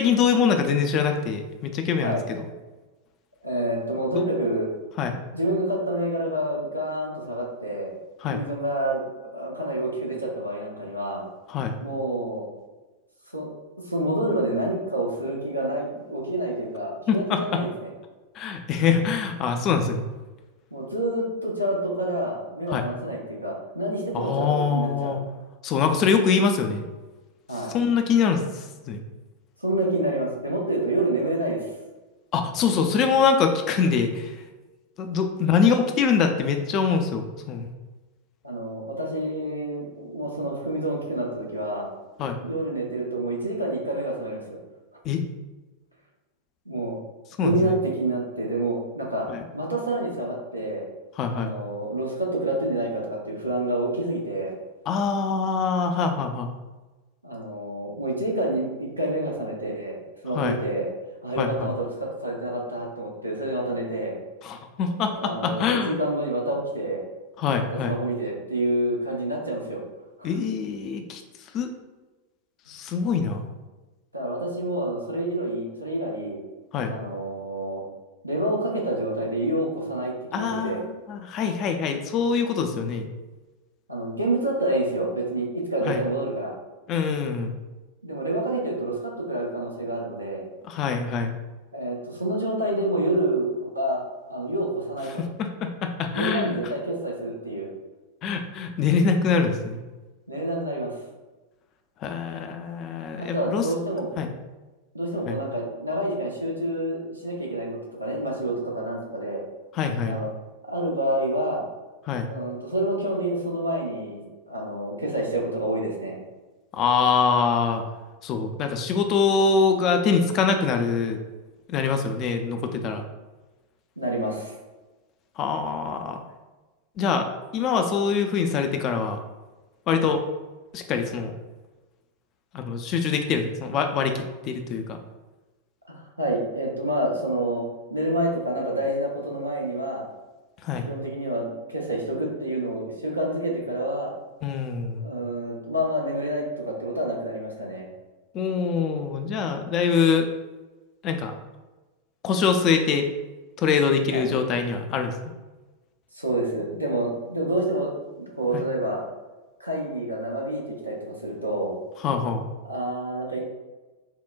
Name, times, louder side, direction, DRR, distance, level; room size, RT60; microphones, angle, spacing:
voice 1, 0.0-2.2 4.1-4.2 5.0-5.2 8.2-8.4 11.5-11.7 17.1-17.4 18.4-20.0 22.7-22.8 24.1-25.2 25.6-26.8 27.7-29.0 32.3-34.3 35.0-37.7 42.2-42.4 45.0-45.2 47.4-47.7 49.3-49.4 51.2-51.5 54.9-56.5 60.3-60.6 61.4-61.7 64.4-65.9 67.4-67.9 70.2-71.2 71.5-71.7 72.7-73.4 76.7-76.9 80.3-83.1 85.8-86.0 86.9-87.5 90.6-91.3 95.2-96.6 98.2-99.8 102.0-103.7 104.2-104.3 105.3-105.4 109.7-110.2 112.1-112.3 116.7-117.8 118.2-121.2 121.7-123.0 125.4-126.2 127.0-129.2 129.9-130.2 130.7-131.3 132.5-135.0 140.6-140.9 144.4-145.0 148.3-150.3 151.0-151.3 152.2-153.1 153.6-155.1 158.5-158.7 162.0-162.5, left 5 dB, 35° left, 6 dB, 0.4 m, -24 dB
voice 2, 3.4-4.7 5.3-7.9 8.3-11.3 11.8-12.5 13.3-13.5 13.8-17.9 20.7-25.2 27.5-27.8 29.6-31.7 38.4-41.9 42.4-44.6 46.7-47.0 47.4-49.3 49.5-50.8 51.3-54.5 57.2-60.9 61.2-64.2 65.1-67.0 67.5-69.8 70.2-70.3 74.1-76.4 76.9-77.8 78.2-80.8 83.9-86.5 88.0-90.5 91.7-94.0 94.3-95.2 96.1-97.7 100.3-101.0 103.1-104.1 104.9-109.4 110.1-110.3 110.6-111.7 112.3-116.2 124.0-124.5 129.9-130.1 135.9-137.6 137.9-140.0 140.9-144.1 145.0-147.9 154.1-154.2 156.1-157.9 158.2-159.0 159.6-161.8 162.6-163.4, right 1 dB, 85° right, -2 dB, 0.8 m, -28 dB
5.6 x 2.2 x 2.4 m, 1.2 s
figure-of-eight pair, 90°, 0 cm